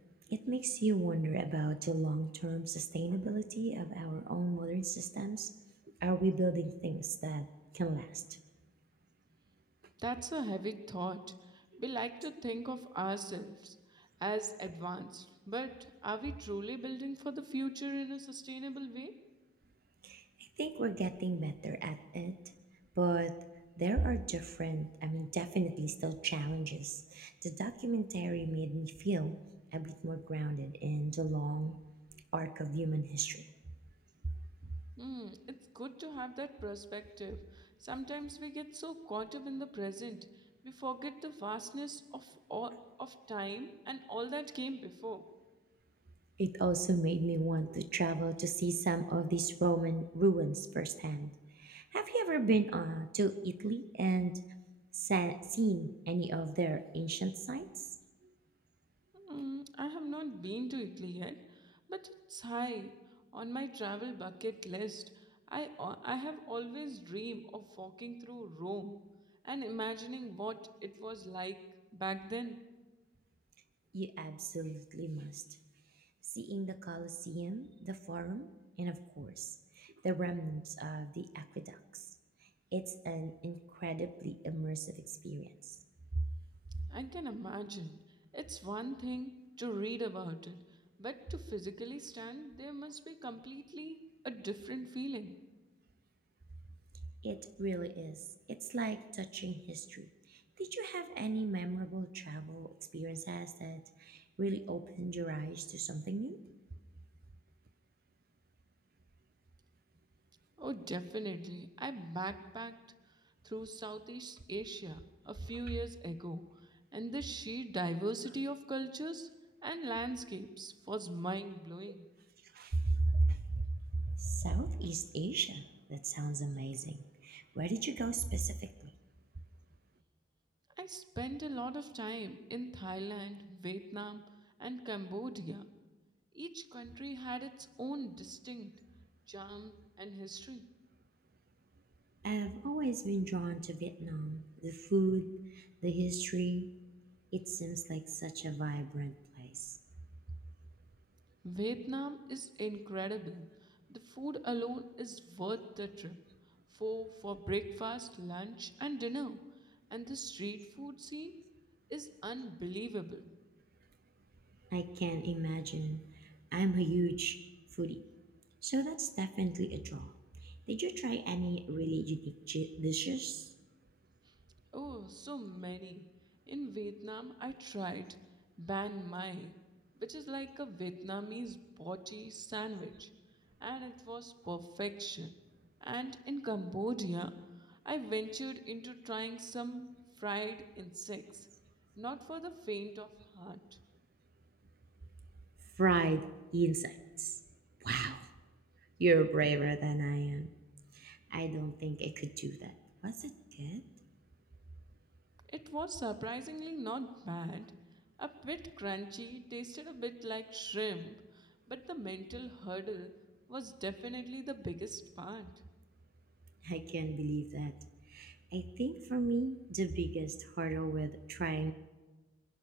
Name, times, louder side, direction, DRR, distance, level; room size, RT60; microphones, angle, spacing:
voice 1, 0.3-5.5 6.0-7.5 7.7-8.2 20.0-22.3 23.0-23.3 23.8-29.3 29.7-31.8 32.3-33.4 46.4-54.4 54.9-57.9 73.9-75.4 76.4-78.5 78.8-79.5 79.8-82.1 82.7-85.8 97.2-98.2 98.5-106.4 122.5-123.6 124.1-128.9 142.2-146.7 147.3-149.8 164.7-167.4 167.8-168.0 168.6-170.1 170.4-173.5 195.8-196.3 196.5-197.4 197.8-198.3 199.0-200.5 200.9-202.7 203.0-203.8 216.6-217.7 218.1-221.7, right 3 dB, 50° right, 12 dB, 0.7 m, -35 dB
voice 2, 10.0-19.1 35.0-40.3 40.6-42.7 43.0-45.3 59.1-62.9 63.3-65.0 65.5-69.0 69.4-71.7 71.9-72.6 86.9-88.0 88.3-90.6 91.0-94.0 94.2-95.4 110.6-112.8 113.4-116.5 116.9-119.3 119.6-122.0 130.8-134.2 134.6-135.6 136.3-138.7 139.3-140.6 151.4-153.5 153.9-156.2 156.7-159.4 159.9-161.4 161.9-163.2 174.7-176.0 176.5-178.2 178.6-179.5 180.0-183.1 183.6-185.4 185.8-187.3 187.7-191.5 192.0-193.6 205.5-207.7 208.2-213.1 213.5-215.5, right 2 dB, 20° right, 11 dB, 1.1 m, -41 dB
25.5 x 11.5 x 8.9 m, 1.2 s
head